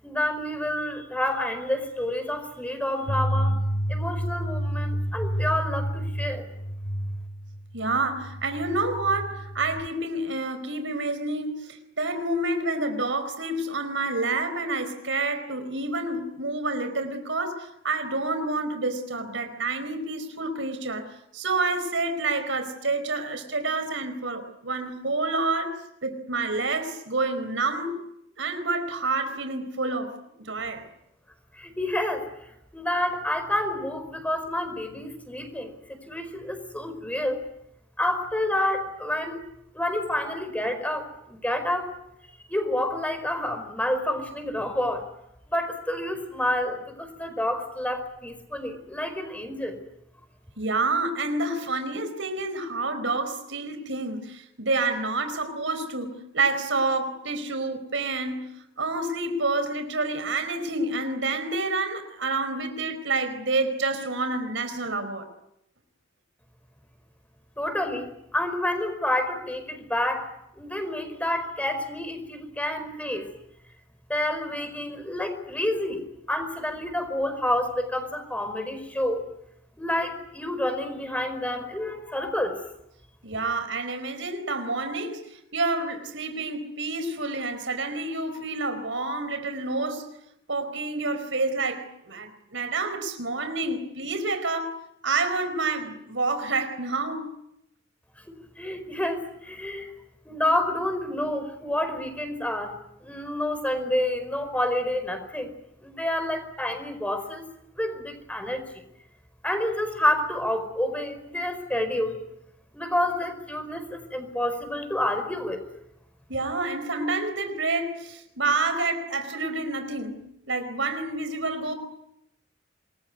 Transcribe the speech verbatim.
Then we will have endless stories of sleigh dog drama, emotional moments, and pure love to share. Yeah, and you know what? I keeping uh, keep imagining that moment when the dog sleeps on my lap and I scared to even move a little because I don't want to disturb that tiny peaceful creature. So I sat like a statue, status and for one whole hour with my legs going numb and but heart feeling full of joy. Yes, that I can't move because my baby is sleeping. Situation is so real. After that, when when you finally get up, get up, you walk like a malfunctioning robot, but still you smile because the dog slept peacefully like an angel. Yeah, and the funniest thing is how dogs steal things they are not supposed to, like sock, tissue, pen, uh, sleepers, literally anything, and then they run around with it like they just won a national award. Totally. And when you try to take it back, they make that catch me if you can face. Tail wagging like crazy. And suddenly the whole house becomes a comedy show. Like you running behind them in circles. Yeah, and imagine the mornings you're sleeping peacefully, and suddenly you feel a warm little nose poking your face, like, "Ma- Madam, it's morning, please wake up. I want my walk right now." Yes. Dog don't know what weekends are. No Sunday, no holiday, nothing. They are like tiny bosses with big energy. And you just have to ob- obey their schedule because their cuteness is impossible to argue with. Yeah, and sometimes they break bark at absolutely nothing. Like one invisible go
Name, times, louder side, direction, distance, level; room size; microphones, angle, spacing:
voice 1, 0.0-3.6 3.9-6.5 31.5-32.2 32.7-35.7 36.1-37.5 38.0-39.5 39.7-41.9 42.5-45.1 45.5-49.8 67.6-70.3 70.5-73.3 74.1-79.2 79.8-82.6 98.6-99.9 100.2-102.8 103.0-105.5 105.8-107.4 107.8-108.8 109.4-112.2 112.7-115.6, left 1 dB, 10° left, 4.8 m, -28 dB
sound 1, 3.1-9.9, equal, 35° left, 1.4 m, -30 dB
voice 2, 7.7-21.1 21.3-28.0 28.4-30.8 50.6-58.5 58.8-65.3 83.2-85.2 85.5-90.1 90.5-94.8 95.0-97.3 116.3-120.2 120.5-121.7, right 3 dB, 85° right, 4.6 m, -28 dB
27.0 x 21.5 x 9.6 m
head